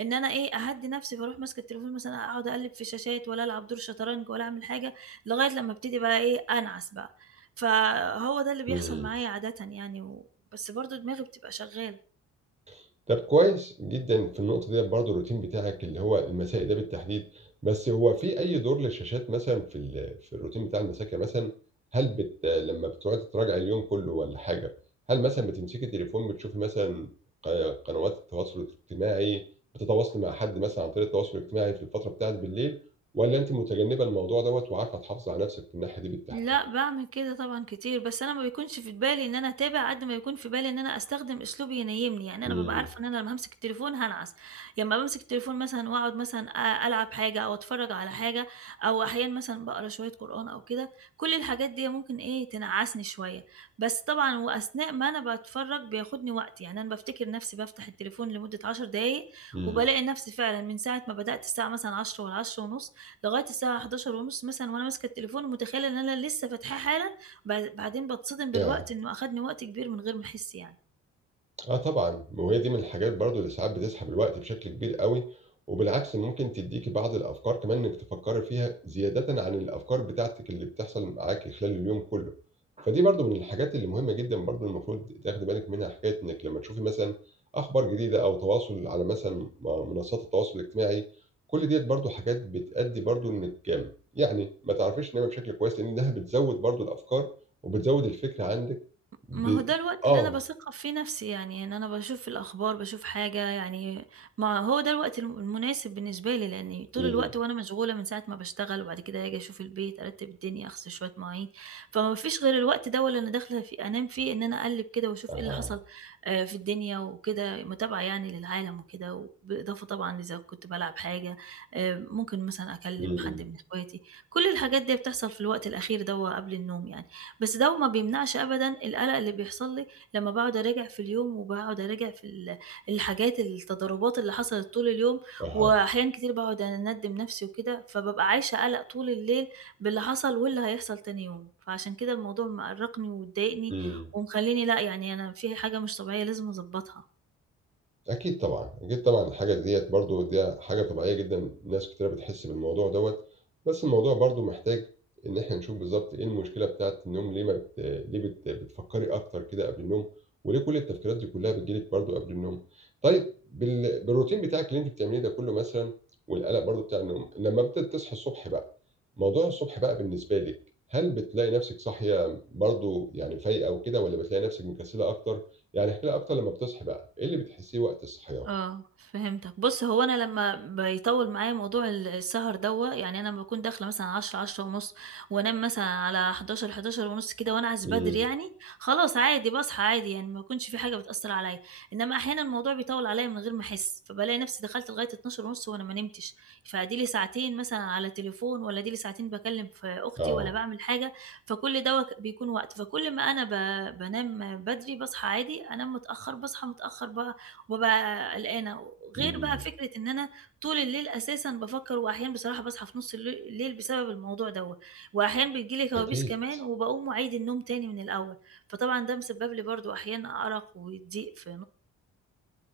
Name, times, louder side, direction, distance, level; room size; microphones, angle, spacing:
voice 1, 0.0-7.1 7.6-10.2 10.5-12.0 36.3-70.7 99.3-147.0 178.4-221.6, right 7 dB, 50° right, 1.8 m, -31 dB
voice 2, 8.7-9.1 12.7-21.5 21.9-24.7 25.1-27.1 27.4-29.4 29.7-32.8 33.1-36.4 42.4-42.9 59.5-59.8 68.5-68.8 71.6-75.4 75.7-82.3 82.8-87.1 87.5-91.0 91.5-97.3 97.6-98.8 99.3-99.7 100.0-100.4 106.9-107.3 115.3-115.7 123.0-123.4 135.4-135.7 143.7-144.1 148.1-153.2 153.7-154.8 155.2-160.1 160.4-165.9 166.3-168.6 169.2-170.5 170.9-175.4 175.7-178.5 187.8-188.2 200.2-200.5 209.1-209.6 216.0-216.3, right 2 dB, 20° right, 3.9 m, -29 dB
21.0 x 7.7 x 4.3 m
cardioid pair, 90°, 30 cm